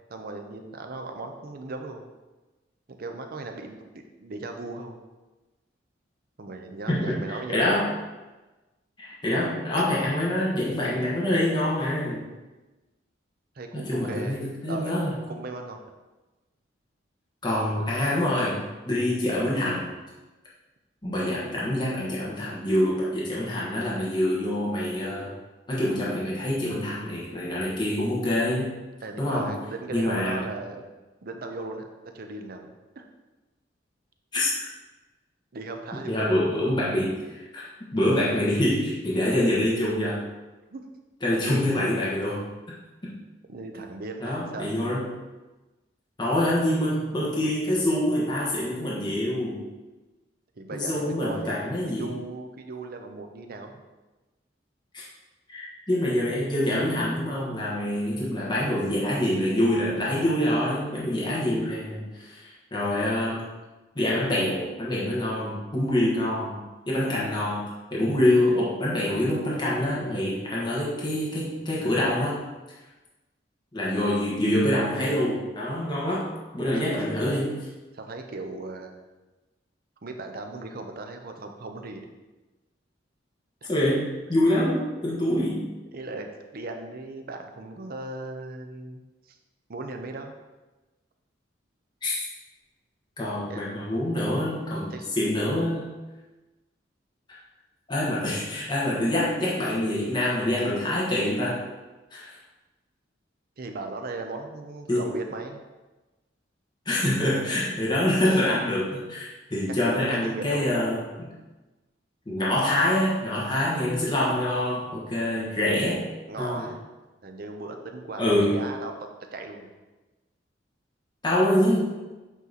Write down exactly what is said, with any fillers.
xong rồi nhìn nó nó gọi món giống giống luôn. Nó kêu má có khi nào bị déjà vu không? Xong rồi nhớ lại mày nói vậy vậy. đó thì đó đó thì ăn nó chỉ bạn này nó đi ngon mà. Thấy Nói cũng chung là ok, cái cái đợt đó đó. cũng may mắn ngon. Còn à đúng rồi, đi chợ Bến Thành. Bây giờ đánh giá bạn chợ Bến Thành vừa bạn về chợ Bến Thành đó là mày vừa vô mày ờ, nói chung cho mày mày thấy chợ Bến Thành này này nọ này kia cũng ok Ê, đúng tao không? đang đến cái Nhưng level đó mà là đến tao vô luôn á, tao chưa đi lần nào. Đi không thả thì dạ, bữa bữa bạn đi bữa bạn mày đi thì để cho giờ đi chung cho cho đi chung với bạn bạn luôn đi thẳng biết đó đó, đi sao. vô đó. Nói làm gì mình bên kia cái du thì ta sẽ của mình nhiều. Thì Cái bây giờ du của mình mình toàn nói cái gì. du cái du level một như nào? Chứ mà giờ mày chơi chợ Bến Thành đúng không? Là mày nói chung là bán đồ giả gì là vui là lấy vui rồi, bán đồ giả gì mà. Rồi ờ, đi ăn bánh bèo, bánh bèo nó ngon, bún riêu ngon, với bánh canh ngon. Thì bún riêu, ồ, bánh bèo với bánh canh á, mày ăn ở cái cái cái cửa đông á, là vừa vừa vừa vô cái đông thấy luôn. Đó, ngon lắm. Bữa nào Sao dắt bạn thấy thử đi. sao thấy kiểu ờ, không biết bạn tao muốn đi không mà tao thấy không không không muốn đi. Sao vậy? Vui lắm, tính túi. Ý là đi ăn với bạn không có muốn nhìn mấy đó. Còn Dạ, mà, mà muốn nữa, còn chắc xịn nữa. Ê mà ê mà tôi dắt dắt bạn về Việt Nam mà đi ăn đồ Thái kỳ ta. thì bảo nó đây là món khẩu Chứ Việt mấy, thì đó là ăn được thì chắc cho nó chắc chỉ ăn biết cái thôi. ờ, ngõ Thái á, ngõ Thái thì sẽ long ngon, ok, rẻ, Ngõ à, ngon. là như bữa tính qua Ừ, Pattaya tao tao tao chạy luôn. tao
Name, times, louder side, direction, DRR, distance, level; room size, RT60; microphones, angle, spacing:
voice 1, 0.1-2.0 2.9-3.8 4.2-5.0 6.4-7.8 9.8-9.9 13.6-14.4 14.7-14.9 15.3-15.8 29.0-30.8 31.2-31.9 32.1-33.0 35.5-36.4 40.7-40.8 43.5-44.8 50.6-53.8 76.7-77.0 77.9-78.9 80.0-82.1 83.6-83.7 85.3-85.5 85.9-89.4 89.7-90.3 93.5-93.7 94.9-95.3 103.6-105.6 109.7-110.8 116.3-116.9 117.2-119.7, right 3 dB, 55° right, 5 dB, 0.6 m, -37 dB
voice 2, 6.9-7.9 9.0-12.3 13.7-15.2 17.4-19.9 21.0-25.3 25.7-28.7 29.2-29.5 29.9-30.4 34.3-34.6 35.9-37.6 37.9-40.2 41.2-42.4 43.0-43.1 44.2-45.1 46.2-49.6 50.7-52.1 54.9-55.0 55.5-63.5 63.9-66.6 66.9-67.7 67.9-72.4 73.7-76.3 76.5-77.5 83.6-85.6 92.0-92.2 93.2-95.9 97.9-101.6 102.1-102.4 104.9-105.1 106.8-111.3 112.3-116.0 116.4-116.7 118.2-118.6 121.2-121.8, left 1 dB, 25° left, -7 dB, 1.3 m, -25 dB
8.1 x 3.0 x 4.0 m, 1.1 s
head